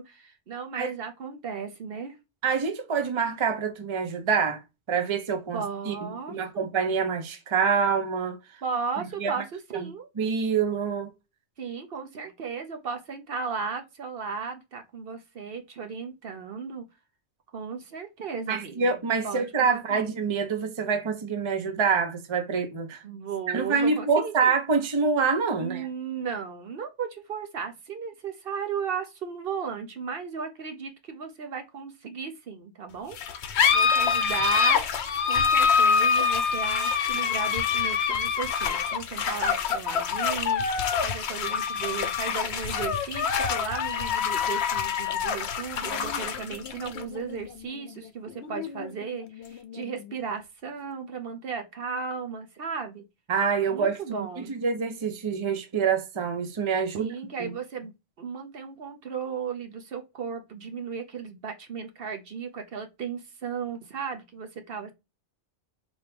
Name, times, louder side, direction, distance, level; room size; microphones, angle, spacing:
voice 1, 0.0-2.2 5.5-6.7 8.6-10.1 11.6-16.9 17.5-18.9 19.2-19.4 19.7-20.1 23.0-24.5 25.6-33.4 33.7-34.8 35.3-53.0 53.7-54.5 56.9-64.9, right 6 dB, 60° right, 0.9 m, -35 dB
voice 2, 2.4-4.6 4.9-5.9 6.3-8.4 9.2-9.3 9.7-9.8 10.2-11.1 18.5-23.0 23.5-25.9 53.3-57.1 57.4-57.5, right 5 dB, 30° right, 0.6 m, -26 dB
sound 1, 33.1-50.1, left 6 dB, 70° left, 0.9 m, -26 dB
4.3 x 2.7 x 3.3 m
omnidirectional pair, 1.2 m